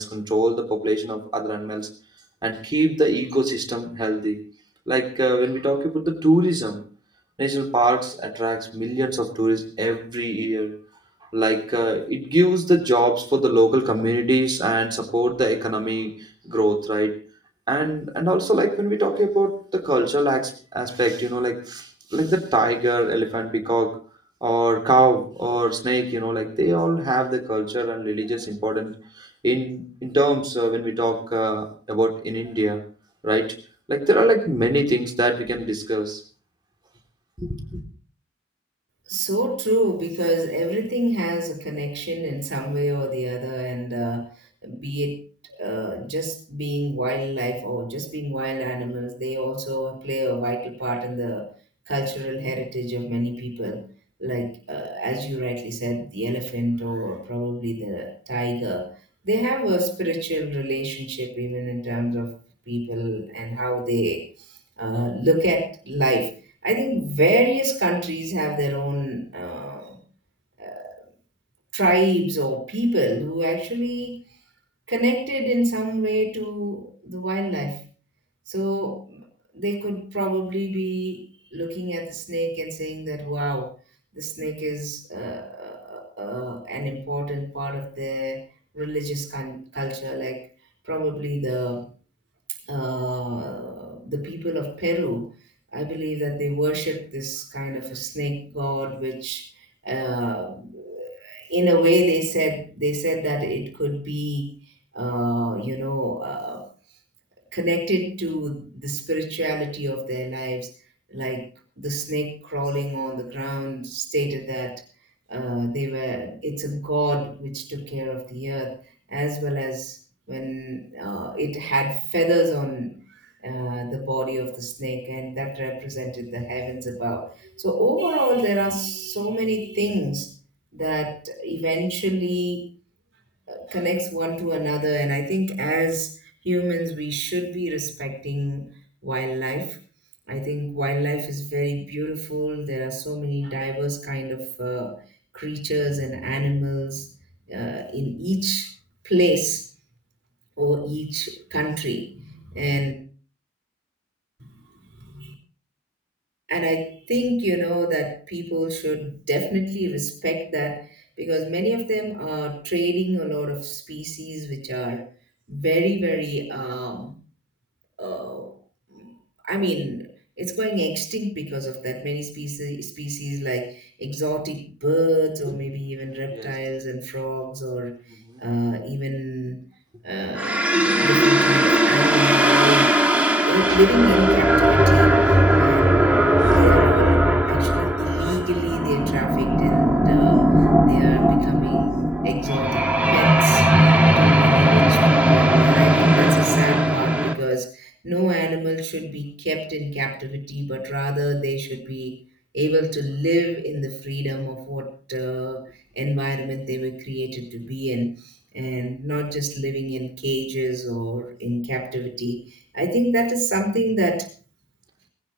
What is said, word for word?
control the population of other animals, and keep the ecosystem healthy. Like uh, when we talk about the tourism, national parks attracts millions of tourists every year. Like uh, it gives the jobs for the local communities and support the economy growth, right? And and also, like when we talk about the cultural as- aspect, you know, like like the tiger, elephant, peacock, or cow or snake, you know, like they all have the culture and religious importance in in terms uh, when we talk uh, about in India, right? Like there are like many things that we can discuss. So true, because everything has a connection in some way or the other, and uh, be it uh, just being wildlife or just being wild animals, they also play a vital part in the cultural heritage of many people. Like, uh, as you rightly said, the elephant or probably the tiger, they have a spiritual relationship, even in terms of people and how they uh, look at life. I think various countries have their own uh, tribes or people who actually connected in some way to the wildlife. So they could probably be looking at the snake and saying that, wow, the snake is uh, uh, uh, an important part of their religious con- culture. Like probably the uh, the people of Peru, I believe that they worship this kind of a snake god, which, uh, in a way, they said they said that it could be, uh, you know, uh, connected to the spirituality of their lives. Like the snake crawling on the ground stated that uh, they were it's a god which took care of the earth, as well as when uh, it had feathers on uh, the body of the snake, and that represented the heavens above. So overall, there are so many things that eventually connects one to another. And I think as humans, we should be respecting wildlife. I think wildlife is very beautiful. There are so many diverse kind of uh, creatures and animals uh, in each place or each country. And And I think, you know, that people should definitely respect that, because many of them are trading a lot of species which are very, very, um, uh, I mean, it's going extinct because of that. Many species, species like exotic birds or maybe even Yes. reptiles and frogs, or Mhm. uh, even uh, different kind of animals living in captivity, and they are all actually illegally they're trafficked, and uh, they are becoming exotic pets to many rich people. And I think that's a sad part, because no animal should be kept in captivity, but rather they should be able to live in the freedom of what uh, environment they were created to be in, and not just living in cages or in captivity. I think that is something that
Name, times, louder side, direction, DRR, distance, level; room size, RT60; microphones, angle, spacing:
voice 1, 0.0-1.9 2.4-4.4 4.9-6.8 7.4-10.7 11.3-17.1 17.7-23.9 24.4-28.9 29.2-32.8 33.2-33.5 33.9-36.2 37.4-37.8 176.3-176.5 178.2-178.4 183.7-183.8 185.6-185.9 186.4-186.6, right 1 dB, 25° right, 4 dB, 3.0 m, -22 dB
voice 2, 39.1-44.2 44.6-45.2 45.5-51.5 51.9-53.8 54.2-58.9 59.2-62.3 62.7-64.2 64.5-66.3 66.6-70.0 70.6-71.0 71.7-74.2 74.9-77.8 78.5-79.2 79.5-83.7 84.1-88.4 88.7-90.4 90.8-91.8 92.7-95.3 95.7-99.5 99.8-104.5 104.9-106.6 107.5-110.7 111.1-111.4 111.8-114.7 115.3-118.7 119.1-120.0 120.3-122.9 123.4-130.3 130.7-132.6 133.5-136.1 136.4-138.7 139.0-139.8 140.3-144.9 145.3-147.1 147.5-148.7 149.0-149.6 150.6-152.9 155.1-155.3 156.5-165.0 165.5-167.1 168.0-168.5 168.9-169.1 169.4-170.1 170.4-177.9 178.4-179.6 180.0-182.9 183.4-192.8 193.1-202.1 202.5-205.6 205.9-214.3, right 1 dB, 85° right, 2 dB, 4.0 m, -26 dB
sound 1, 180.4-197.3, right 1 dB, 10° right, 1.9 m, -17 dB
20.0 x 17.5 x 3.1 m, 0.39 s
head